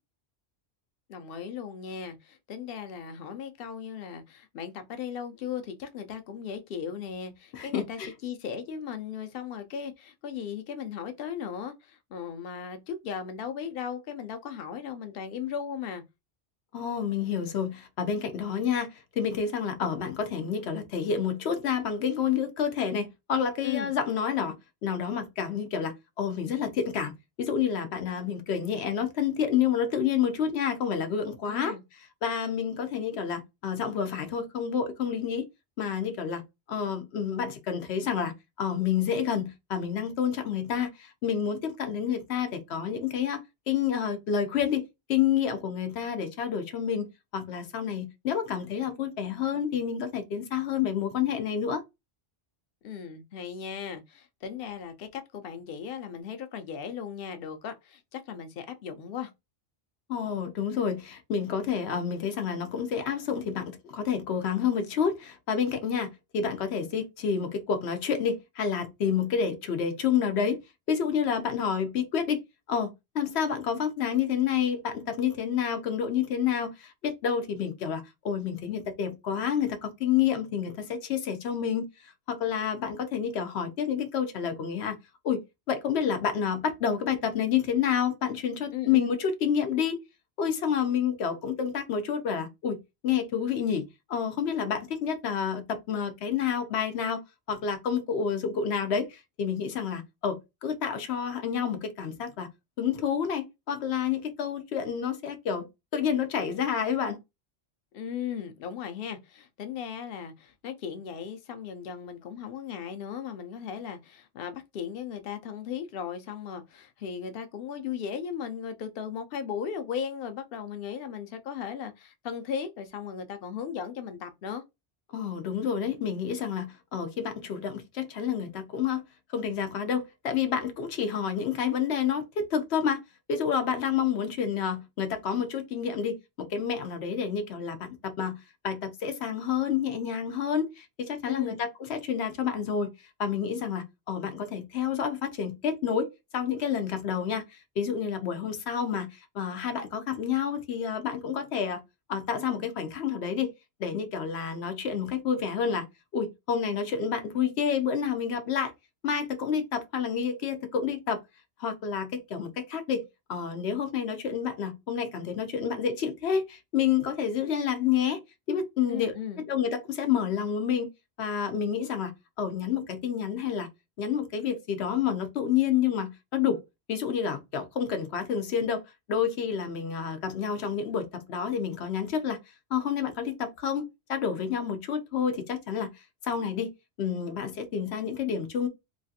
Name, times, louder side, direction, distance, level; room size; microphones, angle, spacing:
voice 1, 1.1-16.0 23.6-23.9 31.5-31.8 52.8-59.3 88.7-89.1 107.9-124.6 141.3-141.6 168.9-169.4, left 7 dB, 65° left, 0.8 m, -37 dB
voice 2, 7.5-8.1 16.7-18.9 19.2-24.6 24.8-31.8 32.2-35.5 35.8-36.4 36.7-43.4 43.7-47.1 47.3-51.8 60.1-70.6 70.9-72.4 72.7-81.9 82.3-85.0 85.2-85.4 85.7-90.0 90.4-92.8 93.0-97.2 97.5-102.5 102.8-105.7 105.9-107.2 125.1-129.0 129.3-133.0 133.3-142.9 143.2-147.4 147.8-151.8 152.1-153.5 153.8-155.9 156.1-158.7 159.0-161.2 161.6-163.0 163.3-168.2 168.5-169.1 169.5-170.9 171.2-173.7 174.0-176.6 176.9-178.8 179.1-182.4 182.7-183.8 184.1-185.9 186.2-186.7 187.0-188.7, left 7 dB, 90° left, 0.9 m, -29 dB
3.1 x 2.4 x 2.6 m
omnidirectional pair, 1.1 m